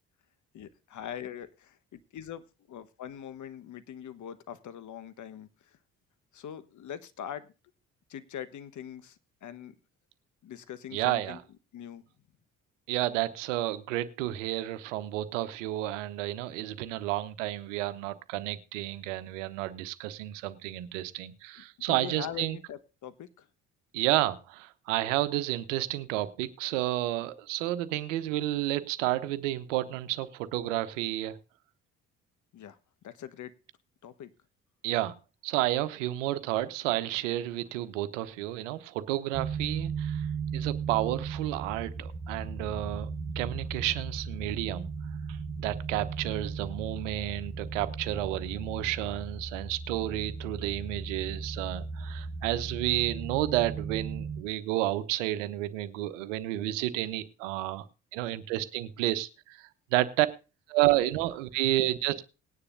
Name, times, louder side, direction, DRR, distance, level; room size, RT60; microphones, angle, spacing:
voice 1, 0.5-1.8 2.1-2.4 2.7-5.5 6.3-7.5 8.1-9.2 9.4-9.7 10.4-11.4 11.7-12.0 21.9-23.5 32.5-32.8 33.0-33.5 34.0-34.3, left 9 dB, 50° left, 13 dB, 1.3 m, -42 dB
voice 2, 10.9-11.4 12.9-22.6 23.9-31.4 34.8-35.2 35.4-40.3 40.5-43.1 43.3-44.9 45.6-57.8 58.1-60.3 60.7-62.2, right 15 dB, 80° right, 14 dB, 0.9 m, -31 dB
sound 1, 39.3-54.4, right 5 dB, 30° right, 1.5 m, -37 dB
19.5 x 9.8 x 2.6 m, 0.31 s
hypercardioid pair, 55°, 36 cm